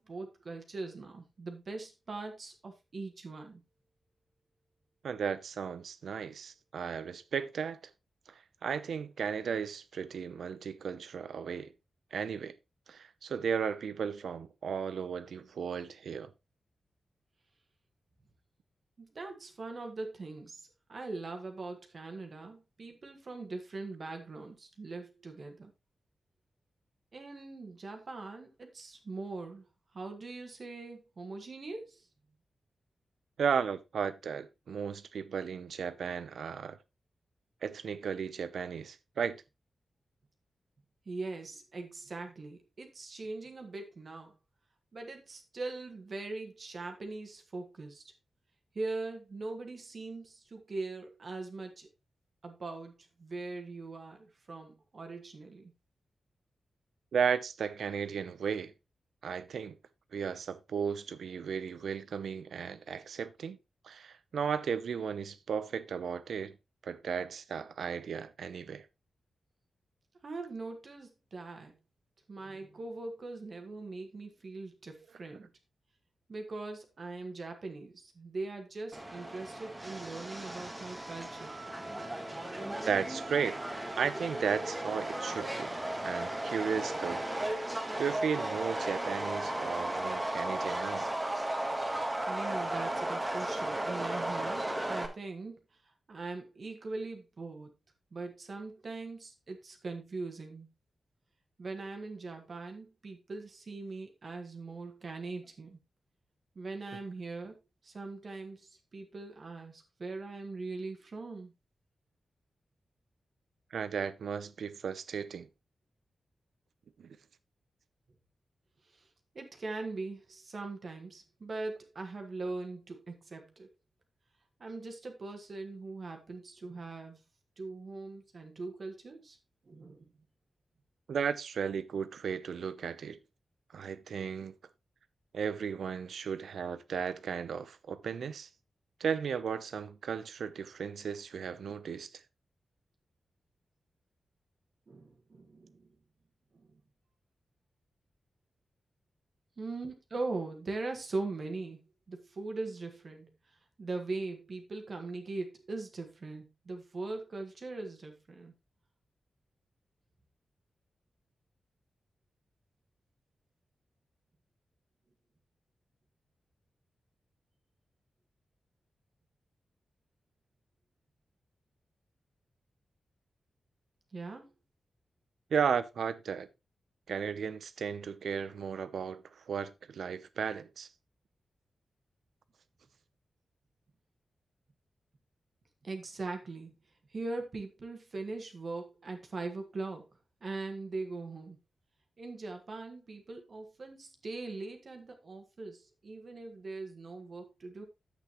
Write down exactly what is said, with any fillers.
both cultures now, the best parts of each one. And that sounds nice. I respect that. I think Canada is pretty multicultural away anyway. So there are people from all over the world here. That's one of the things I love about Canada. People from different backgrounds live together. In Japan, it's more, how do you say, homogeneous? Yeah, I've heard that most people in Japan are ethnically Japanese, right? Yes, exactly. It's changing a bit now, but it's still very Japanese focused. Here, nobody seems to care as much about where you are from originally. That's the Canadian way. I think we are supposed to be very welcoming and accepting. Not everyone is perfect about it, but that's the idea anyway. I have noticed that my coworkers never make me feel different because I am Japanese. They are just interested in learning about my culture. That's great. I think that's how it should be. I'm curious though. Do you feel more Japanese or more Canadian now? Hmm, that's a tough question. In my heart, I think I'm equally both, but sometimes it's confusing. When I'm in Japan, people see me as more Canadian. When I'm here, sometimes people ask where I'm really from. Uh, that must be frustrating. It can be sometimes, but I have learned to accept it. I'm just a person who happens to have two homes and two cultures. That's really good way to look at it. I think everyone should have that kind of openness. Tell me about some cultural differences you have noticed. Hmm. Oh, there are so many. The food is different. The way people communicate is different. The work culture is different. Yeah? Yeah, I've heard that. Canadians tend to care more about work life balance. Exactly. Here, people finish work at five o'clock and they go home. In Japan, people often stay late at the office even if there's no work to do.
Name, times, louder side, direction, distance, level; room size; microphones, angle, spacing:
voice 1, 0.0-3.6 19.0-25.7 27.1-29.6 29.9-32.1 41.0-44.3 44.9-48.0 48.7-51.9 52.4-52.9 53.2-55.7 70.2-71.7 72.3-75.5 76.3-81.6 92.3-95.6 96.1-97.7 98.1-100.7 101.6-105.8 106.5-107.6 107.8-111.5 118.9-119.1 119.3-123.7 124.6-127.2 127.6-129.4 129.6-130.1 144.9-145.8 146.5-146.7 149.6-151.8 152.1-153.3 153.8-158.5 174.1-174.5 185.8-186.7 187.1-190.1 190.4-191.6 192.2-197.8, right 3 dB, 40° right, 1.5 m, -41 dB
voice 2, 5.0-7.8 8.3-11.7 12.1-12.5 12.9-16.3 33.4-36.8 37.6-39.4 57.1-58.7 59.2-59.8 60.1-63.6 63.8-66.5 66.8-68.9 82.9-83.6 84.0-85.7 86.0-87.3 88.0-91.1 113.7-115.5 117.0-117.2 131.1-133.2 133.7-134.5 135.3-138.5 139.0-142.1 175.5-176.5 177.1-180.9, right 7 dB, 80° right, 0.7 m, -35 dB
Subway metro underground, 78.9-95.1, right 1 dB, 10° right, 1.6 m, -35 dB
10.0 x 8.1 x 3.1 m
wide cardioid pair, 175°, 0 cm